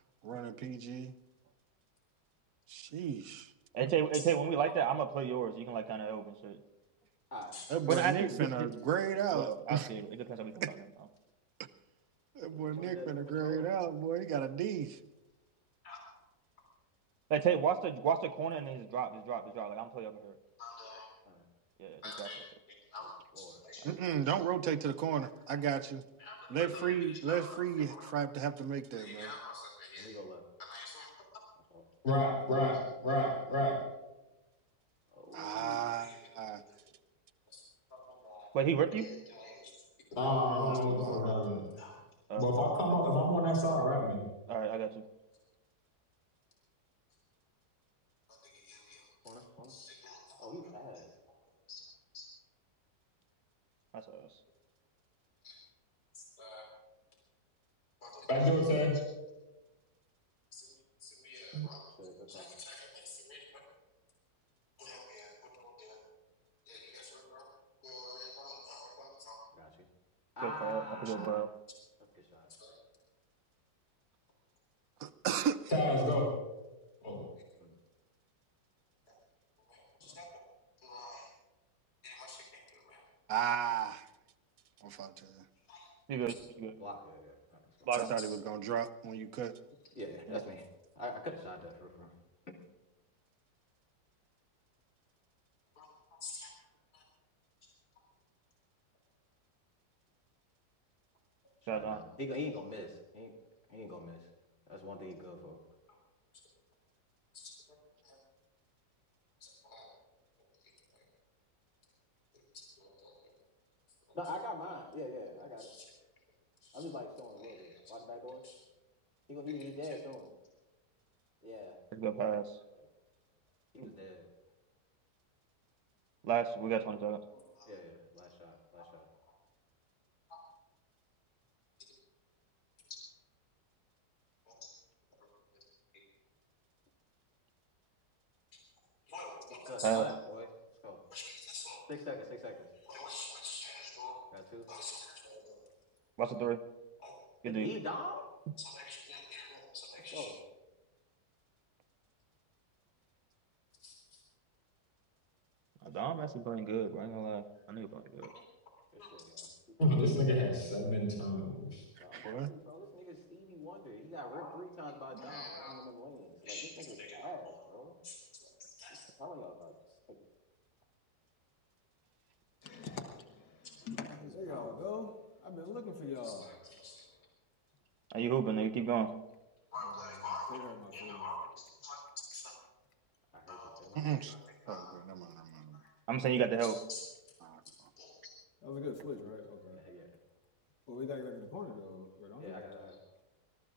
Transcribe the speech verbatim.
running P G. Sheesh. Hey, Tay, hey, Tay, when we like that, I'm gonna play yours. You can like kind of help and shit. That boy Nick finna grade out. I see it. It depends on what we talking about. That boy Nick finna grade out, boy. He got a D. Hey, Tay, watch the watch the corner and then just drop, just drop, just drop. Like I'm telling you over here. Yeah, just drop that. Mm-mm, don't rotate to the corner. I got you. Let free, let free try to have to make that, man. Let me go left. Right, right, right, right. Ah. ah. Wait, he ripped you? Um, uh, but if I come up, if I'm on that side, rip me. All right, I got you. Oh, you bad. That's us. Back to it, Seth. Good call. That's a good call. That's a good shot. Taz, go. Oh. Ah. I'm fucked to that. You good. You good. Block it. I thought it was going to drop when you cut. Yeah, that's me. I, I could have shot that for front. Shut up. He, he ain't gonna miss. He ain't, he ain't gonna miss. That's one thing he good for. No, I got mine. Yeah, yeah, I got it. I'm just like showing it. Watch back door. He gonna be dead soon. Yeah. Good pass. He was dead. Last, we got twenty seconds. Yeah, yeah, last shot, last shot. Good shot, boy. Let's go. Six seconds, six seconds. Got two. Watch the three. Good D. He down? Oh. Dom actually playing good, bro. I ain't gonna lie. I knew about it good. This nigga has seven times. Bro, this nigga Stevie Wonder. He got ripped three times by Dom in the lanes. Like, this nigga's ass, bro. I'm telling y'all about this. There y'all go. I've been looking for y'all. How you hooping, nigga? Keep going. Oh, never mind, never mind. I'm saying you got the help. That was a good switch, right? Okay. Yeah. Well, we got you back in the corner, though. Right? Yeah, I got it.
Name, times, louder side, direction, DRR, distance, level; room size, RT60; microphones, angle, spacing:
voice 1, 0.2-1.1 2.7-3.5 7.7-9.9 10.6-10.8 12.3-15.0 23.8-26.0 26.5-29.3 35.3-36.6 40.5-41.3 71.2-71.4 75.0-75.7 83.3-84.1 84.8-85.4 88.0-89.6 162.2-162.5 165.1-165.3 183.9-184.4 184.7-185.8 187.4-187.9, right 9 dB, 60° right, 13 dB, 1.0 m, -35 dB
voice 2, 3.7-6.6 7.9-8.7 9.3-10.5 12.8-12.9 17.3-20.4 21.8-22.3 23.8-24.0 38.5-39.1 42.3-42.4 44.5-44.9 53.9-54.3 61.5-61.7 70.4-71.5 86.1-86.7 87.9-88.1 90.3-90.4 101.7-102.0 121.9-122.5 123.8-123.9 126.2-127.2 139.8-140.0 146.2-146.6 147.4-147.7 155.8-158.3 162.1-162.3 178.1-179.1 186.1-186.8, right 8 dB, 80° right, 11 dB, 1.5 m, -33 dB
voice 3, 7.5-8.0 15.8-16.0 20.6-21.1 22.0-22.4 22.9-23.9 26.2-27.6 27.9-28.1 29.0-30.2 30.6-31.1 32.0-33.8 35.9-36.2 37.5-37.6 37.9-38.5 39.0-39.7 40.1-41.9 42.4-44.2 48.3-49.1 49.7-50.4 51.7-51.8 52.1-52.3 55.4-55.6 56.2-56.7 58.0-59.0 60.5-60.7 61.0-61.8 62.3-63.6 64.8-66.0 66.7-67.4 67.8-69.4 72.6-72.7 75.7-76.3 77.0-77.3 79.7-80.3 80.8-81.3 82.0-83.0 85.7-85.9 95.8-95.9 96.2-96.5 96.9-97.0 107.3-107.8 108.0-108.2 109.4-109.9 112.5-113.1 115.6-115.9 116.6-116.8 117.6-117.7 118.4-118.6 119.9-120.0 127.6-127.7 130.3-130.4 134.5-134.6 135.9-136.0 138.5-138.6 139.1-139.9 141.1-141.8 142.9-144.2 144.7-145.6 146.2-146.3 147.0-147.1 148.6-150.3 153.8-154.2 158.3-158.4 159.0-159.1 159.4-159.5 159.8-161.9 164.3-164.5 165.2-165.7 166.4-167.2 168.0-168.2 168.6-169.1 176.2-177.1 179.7-180.6 180.9-182.0 182.3-182.5 183.5-183.7 184.0-184.4 184.7-184.9 186.6-187.0 188.0-188.3, left 1 dB, 60° left, -1 dB, 3.8 m, -37 dB
voice 4, 12.6-13.8 21.3-21.4 23.3-23.6 24.0-24.1 26.6-26.8 30.0-30.4 31.7-31.8 35.1-35.8 40.7-41.1 49.2-49.7 50.4-51.1 62.0-62.5 69.5-69.9 70.4-71.4 72.1-72.5 77.6-77.7 80.0-80.2 86.8-87.9 89.9-90.7 91.0-92.1 101.6-103.3 103.7-104.3 104.7-105.6 114.1-115.7 116.7-118.4 119.3-120.3 121.4-122.3 122.8-122.9 123.7-124.3 127.7-129.1 139.5-140.5 140.8-141.0 141.9-142.7 144.3-144.7 147.4-148.3 150.1-150.4 155.8-156.4 157.8-158.0 158.9-159.5 159.8-159.9 162.0-168.0 169.2-170.0 174.0-174.8 178.3-178.4 183.3-184.0 189.8-190.2 192.4-193.0, left 1 dB, 35° left, -1 dB, 2.6 m, -45 dB
voice 5, 172.6-173.4 173.8-175.1 175.4-176.5 180.5-181.3 188.6-189.8 190.9-192.6, left 5 dB, 80° left, 4 dB, 2.1 m, -43 dB
25.0 x 21.5 x 2.6 m, 1.0 s
omnidirectional pair, 1.9 m